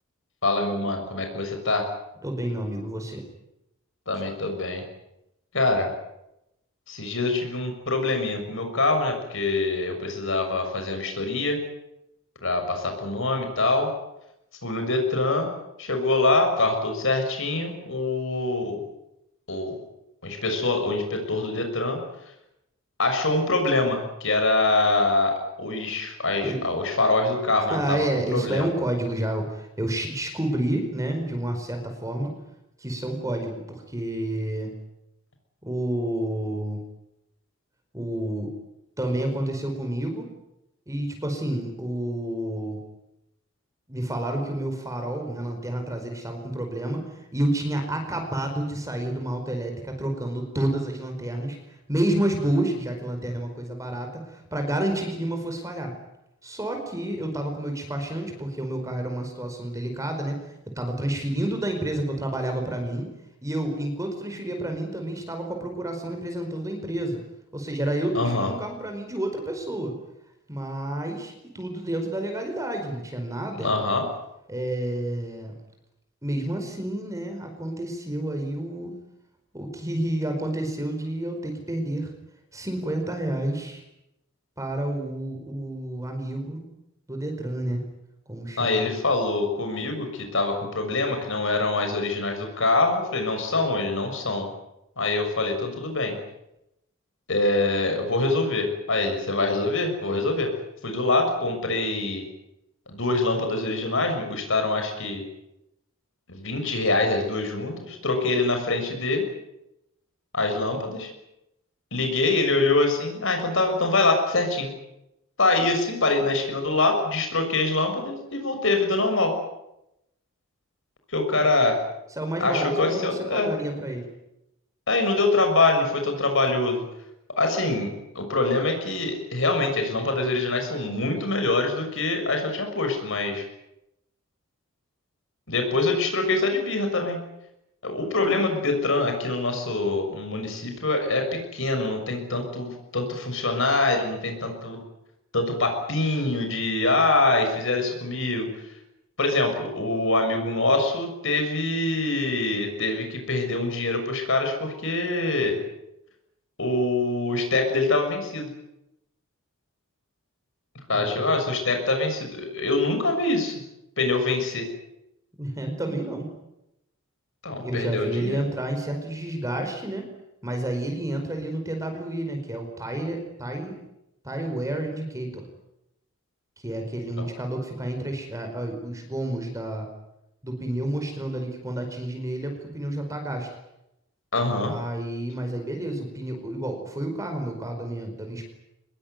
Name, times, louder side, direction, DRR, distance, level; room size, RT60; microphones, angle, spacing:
voice 1, 0.4-1.9 4.1-4.8 5.5-5.9 6.9-11.6 12.4-13.9 14.6-15.5 15.8-18.8 19.5-19.8 20.2-22.0 23.0-28.1 28.3-28.7 68.1-68.5 73.6-74.1 88.6-94.5 95.0-96.2 97.3-100.5 100.8-102.2 102.9-105.2 106.3-109.2 110.3-111.1 111.9-114.7 115.4-119.3 121.1-121.8 122.4-123.5 124.9-126.8 127.4-133.4 135.5-137.2 137.8-144.8 145.3-148.5 149.2-155.6 156.6-158.5 160.9-163.6 164.0-164.6 167.4-168.4 177.2-177.3 184.3-184.8, left 2 dB, 65° left, 5 dB, 6.6 m, -24 dB
voice 2, 2.2-3.2 26.4-26.6 27.7-32.3 32.8-34.7 35.6-36.8 37.9-38.5 39.0-40.3 40.9-42.8 43.9-51.6 51.9-55.9 56.4-60.4 60.8-63.1 63.4-67.2 67.5-69.9 70.5-73.9 74.5-75.5 76.2-78.9 79.5-82.1 82.5-83.8 84.6-86.6 87.1-87.8 88.3-88.9 122.2-124.1 160.9-161.3 165.4-166.3 167.6-170.1 170.4-173.7 174.2-175.4 176.6-179.9 180.4-183.5 184.7-188.5, right 1 dB, 15° right, 4 dB, 4.9 m, -29 dB
24.0 x 21.5 x 9.5 m, 0.85 s
head